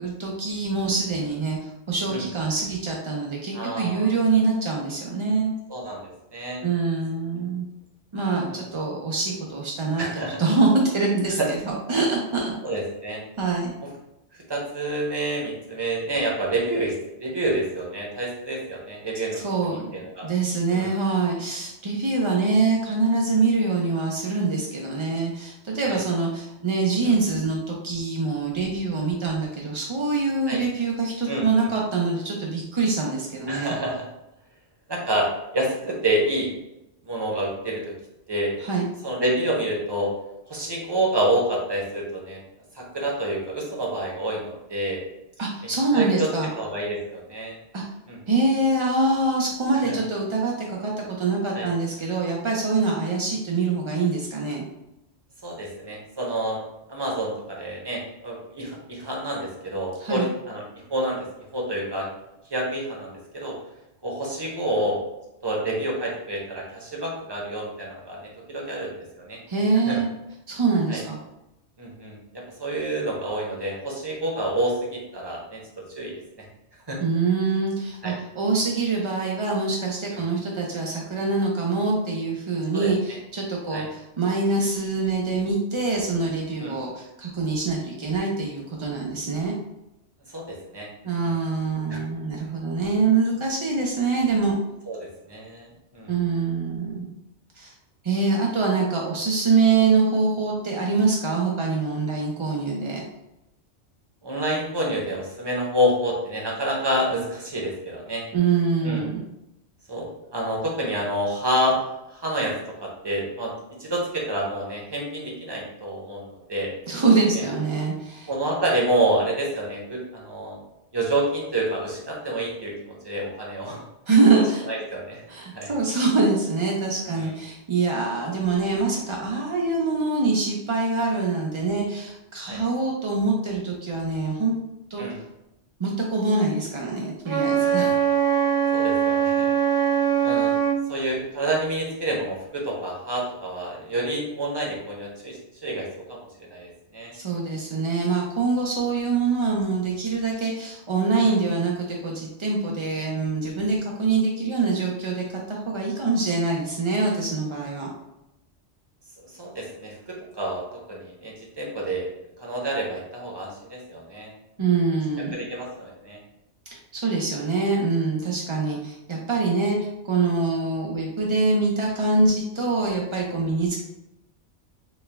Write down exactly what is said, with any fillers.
時もうすでにね、保証期間過ぎちゃったので、結局有料になっちゃうんですよね。うーん。まあ、ちょっと惜しいことをしたなとちょっと思ってるんですけど。はい。ふたつめ、みっつめね、やっぱレビューですレビューですよね。大切ですよね、レビューの確認っていうのが。そうですね、うん。はい。レビューはね、必ず見るようにはするんですけどね。例えばその、ね、ジーンズの時もレビューを見たんだけど、そういうはい。レビューがひとつもなうんうん。かったので、ちょっとびっくりしたんですけどね。なんか、安くていいものが売ってる時って、はい。そのレビューを見ると、星ごが多かったりするとね、サクラというか嘘の場合が多いので、あ、ね、そうなんそれ気をつけですか。た方がいいですよね。あ、うん。へえ、ああ、そこまでちょっと疑ってかかったことなかっはい。たんですけど、やっぱりそういうのは怪しいと見る方がいいんですかね？そうですね。その、アマゾンとかでね、ま、いは違反なんですけど、はい。法律あの、違法なんです。違法というか、規約違反なんですけど、こう星ごをとレビューを書いてくれたらキャッシュバックがあるよみたいなのがね、時々あるんですよね。へえ、そうなんではい。すか。うんうん。やっぱそういうのが多いので、星ごが多すぎたらね、ちょっと注意ですね。うーん。あ、はい。多すぎる場合は、もしかしてこうん。の人たちはサクラなのかもっていう風に、そうですね。ちょっとこはい。うマイナス目で見て、そのレビューうん。を確認しないといけないっていうことなんですね。そうですね。うーうん。ん、なるほどね。難しいですね、でも。そうですね。ううーん。ん。ええ、あとはなんかおすすめの方法ってありますか？他にもオンライン購入で。オンライン購入でおすすめの方法ってね、なかなか難しいですけどね。うーうん。ん。そう、あの、特にあの、歯歯のやつとかって、ま、一度つけたらもうね、返品できないと思うので、そうですよね、ね。このあたりもあれですよね、ぐあの、余剰金というか、失ってもいいっていう気持ちでお金を使うしかないですよね。はい。そうそうですね、確かに。うん。いや、でもね、まさかああいうものに失敗があるなんてね、はい。買おうと思ってる時はね、ほんと、うん。全く思わないですからね、とりあえず。そうですよね。うん、そういう体に身につけるもの、服とか歯とかは、よりオンラインで購入は注意し注意が必要かもしれないですね。そうですね。まあ、今後そういうものはもうできるだけオンラインではなくて、こう実店舗で、うん、自分で確認できるような状況で買った方がいいかもしれないですね、私の場合は。そそうですね、服とかは特にね、実店舗で可能であれば行った方が安心ですよね。う試着でーん。きますのでね。そうですよね。うん、確かに。やっぱりね、このウェブで見た感じと、やっぱりこう身につ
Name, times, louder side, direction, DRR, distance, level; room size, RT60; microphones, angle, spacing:
voice 1, 0.0-5.5 6.6-7.7 8.1-12.5 13.4-13.7 19.4-19.9 20.2-33.7 38.6-38.9 45.4-46.5 47.7-47.8 48.3-54.6 60.0-60.3 69.5-70.1 70.5-71.2 77.0-89.5 91.0-94.6 96.1-97.0 97.5-97.7 98.0-103.0 108.3-109.2 116.9-118.3 124.1-124.7 125.3-134.5 134.9-135.0 135.8-138.0 147.1-157.9 164.6-165.4 166.7-173.8, right 3 dB, 50° right, -2 dB, 0.3 m, -24 dB
voice 2, 3.5-4.1 5.7-6.0 6.3-6.6 8.4-8.6 10.0-10.4 11.4-11.5 12.6-13.2 14.5-19.4 19.7-20.3 20.7-20.9 25.8-26.0 27.0-27.1 30.5-30.6 31.3-31.7 33.5-34.0 34.9-36.5 37.0-37.9 38.3-38.6 39.0-40.1 40.5-42.4 42.7-45.0 45.9-46.3 46.5-47.6 48.1-48.2 49.8-50.0 51.5-51.7 55.4-56.6 56.9-60.6 60.9-61.2 61.5-62.1 62.5-63.5 64.0-65.0 65.4-69.4 69.9-70.0 70.9-71.0 71.8-76.4 76.9-77.0 78.0-78.1 80.1-80.2 82.7-82.9 83.7-83.9 86.6-86.7 90.3-90.9 91.2-91.4 91.9-92.0 94.9-95.0 95.2-95.7 95.9-96.1 104.2-108.2 108.8-109.0 109.9-111.8 112.1-112.5 112.8-113.5 113.8-116.7 117.3-117.4 118.3-120.6 120.9-123.8 124.7-125.2 125.5-125.7 127.1-127.3 132.5-132.6 135.0-135.2 137.6-138.0 138.7-139.5 140.2-140.5 140.9-147.1 151.2-151.3 159.2-159.9 160.3-162.1 162.4-164.3 165.3-166.2, right 1 dB, 25° right, -2 dB, 0.7 m, -28 dB
Wind instrument woodwind instrument, 137.3-140.8, right 9 dB, 80° right, 0.9 m, -21 dB
4.3 x 2.2 x 3.3 m, 0.88 s
omnidirectional pair, 1.2 m